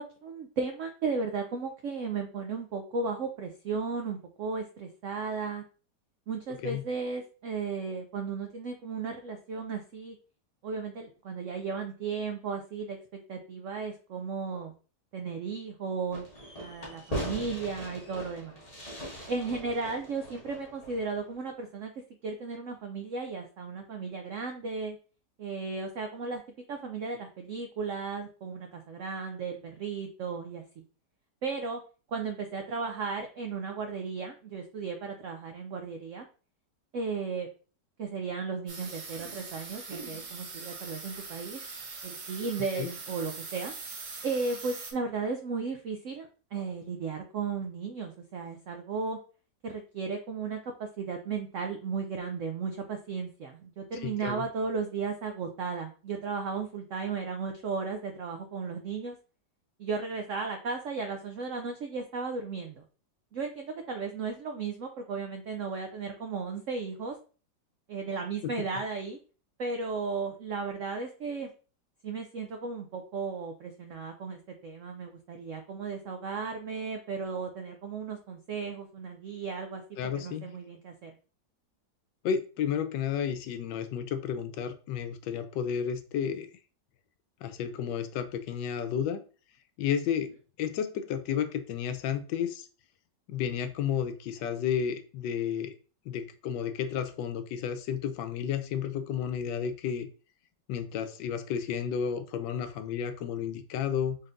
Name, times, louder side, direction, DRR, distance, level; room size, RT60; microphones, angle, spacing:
voice 1, 0.0-5.6 6.3-10.2 10.6-13.0 13.3-14.7 15.1-16.3 16.6-18.6 19.3-21.9 22.2-25.0 25.4-26.4 26.7-30.8 31.4-31.8 32.1-36.3 36.9-37.5 38.0-41.6 42.0-43.7 44.2-49.2 49.6-59.2 59.8-62.8 63.3-67.1 67.9-69.2 69.6-71.5 72.0-81.1, right 4 dB, 80° right, 5 dB, 0.6 m, -35 dB
Fireworks, 16.1-21.3, equal, 25° left, 1.3 m, -40 dB
sound 1, 38.7-44.9, right 4 dB, 60° right, 1.4 m, -42 dB
voice 2, 54.0-54.5 80.0-80.5 82.2-86.5 87.4-89.2 89.8-90.3 90.6-92.7 93.3-95.7 96.1-100.1 100.7-104.2, left 8 dB, 85° left, 9 dB, 1.3 m, -32 dB
4.2 x 3.9 x 2.4 m, 0.37 s
omnidirectional pair, 1.9 m